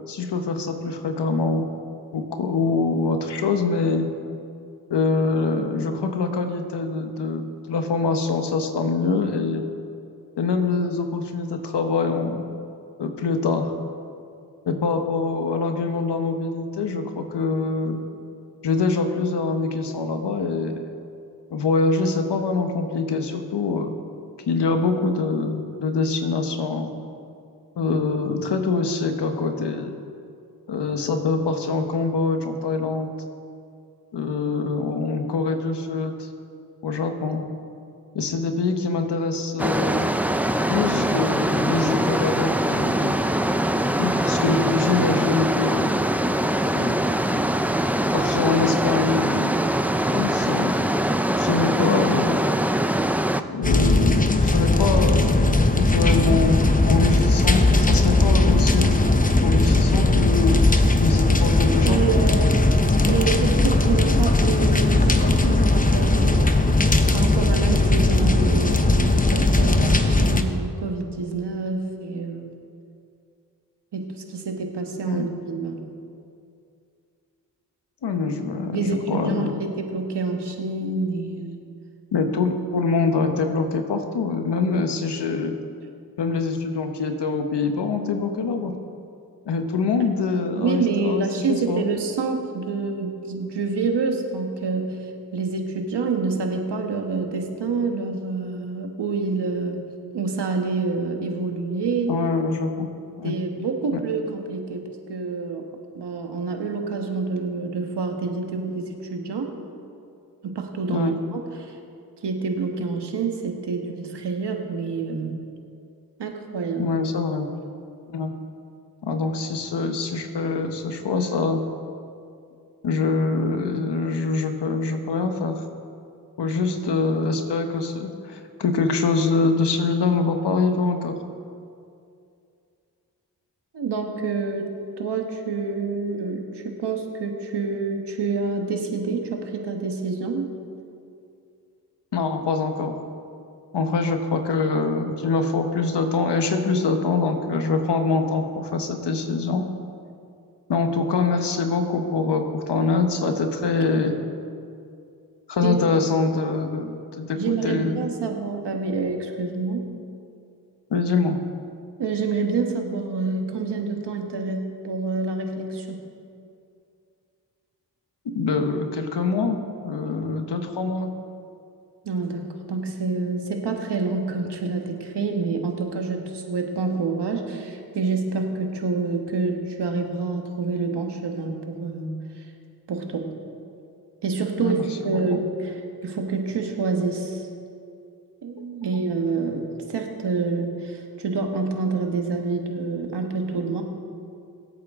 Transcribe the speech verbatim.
Si je peux faire ça plus fréquemment ou, co- ou autre chose, mais euh, je crois que la qualité de, de- de la formation, ça sera mieux et, et même les opportunités de travail en- euh, plus tard. Et par rapport à l'argument de la mobilité, je crois que j'ai déjà plusieurs amis qui sont là-bas et voyager, c'est pas vraiment compliqué, surtout euh, qu'il y a beaucoup de, de destinations euh, très touristiques à côté. Euh, ça peut partir en Cambodge, en Thaïlande, euh, en Corée du Sud, au Japon. Et c'est des pays qui m'intéressent euh, plus de visiter, qui sont les plus jeunes, partir en Espagne. Ce n'est pas, ce n'est pas vraiment enrichissant, ce serait pas aussi enrichissant que de visiter par exemple covid dix-neuf et, euh, et tout ce qui s'était passé en deux mille vingt. le. Ouais, mais je, Les je crois. étudiants qui étaient bloqués en Chine et Mais tout, tout le monde a été bloqué partout. Même si j'ai, même les étudiants qui étaient aux Pays-Bas ont été bloqués là-bas. Et tout le monde euh, a oui, resté, a mais la resté Chine, chez c'était le soi. centre de- du virus. Donc, euh, les étudiants, ils ne savaient pas leur euh, destin, leur, euh, où, ils, euh, où ça allait euh, évoluer. Ouais, je vois. Ouais. C'était beaucoup Ouais. plus compliqué parce que bon, on a eu l'occasion de, de voir des vidéos des étudiants partout dans le Ouais. monde qui étaient bloqués en Chine. C'était d'une frayeur, mais euh, incroyable. Ouais, c'est vrai. Ouais. Ah, donc si, ce- si je fais ce choix, ça, je, je, je peux, je peux rien faire. Faut juste euh, espérer que, ce- que quelque chose de similaire ne va pas arriver encore. Donc, euh, toi, tu, tu penses que tu, tu as décidé, tu as pris ta décision. Non, pas encore. En vrai, je crois que qu'il me faut plus de temps et j'ai plus de temps, donc euh, je vais prendre mon temps pour faire cette décision. Mais en tout cas, merci beaucoup pour, euh, pour ton aide. Ça a été très, très Et intéressant de, de t'écouter. j'aimerais bien savoir, ah, mais euh, excuse-moi, Mais dis-moi. Euh, j'aimerais bien savoir euh, combien de temps il te reste pour euh, la réflexion. De quelques mois, euh, deux, trois mois. Ah, d'accord, donc c'est euh, c'est pas très long comme tu l'as décrit, mais en tout cas, je te souhaite bon courage et j'espère que tu, que tu arriveras à trouver le bon chemin pour, euh, pour toi. Et surtout, il faut Merci beaucoup. que, il faut que tu choisisses. Et euh, certes, euh, tu dois entendre des avis de un peu tout le monde,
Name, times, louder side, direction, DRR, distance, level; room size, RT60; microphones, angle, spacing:
voice 1, 0.1-1.7 2.1-4.1 4.9-9.6 10.4-12.4 13.0-13.7 14.7-18.0 18.6-20.8 21.5-23.9 24.5-27.1 27.8-29.9 30.7-33.1 34.1-36.3 36.8-37.4 38.1-40.1 40.7-43.2 44.0-46.0 46.7-47.4 48.1-49.7 50.0-50.7 51.4-52.5 53.5-58.9 59.4-60.6 61.0-62.2 75.1-75.2 78.0-79.6 82.1-85.6 86.2-88.7 89.4-91.8 102.1-102.9 103.2-103.3 103.9-104.0 110.9-111.2 116.8-117.5 118.1-118.3 119.0-121.6 122.8-125.6 126.4-131.2 142.1-143.0 143.7-149.6 150.7-154.2 155.5-158.0 160.9-161.4 168.2-171.1 184.6-185.4, left 4 dB, 90° left, 6 dB, 1.1 m, -24 dB
sound 1, 39.6-53.4, right 1 dB, 5° right, 0.6 m, -23 dB
sound 2, 53.6-70.4, left 2 dB, 20° left, 1.0 m, -18 dB
voice 2, 61.8-62.6 63.1-66.6 67.1-72.5 73.9-75.8 78.7-81.6 90.6-95.0 95.3-99.8 100.1-102.1 103.2-105.7 105.9-109.5 110.4-111.7 112.2-115.4 116.2-116.9 133.7-134.7 135.0-140.5 155.6-155.8 157.3-159.9 162.0-166.0 172.0-172.4 172.7-182.2 182.9-183.3 184.2-187.4 188.4-193.8, right 4 dB, 85° right, 3 dB, 1.5 m, -27 dB
22.5 x 8.4 x 3.7 m, 2.5 s
cardioid pair, 45°, 40 cm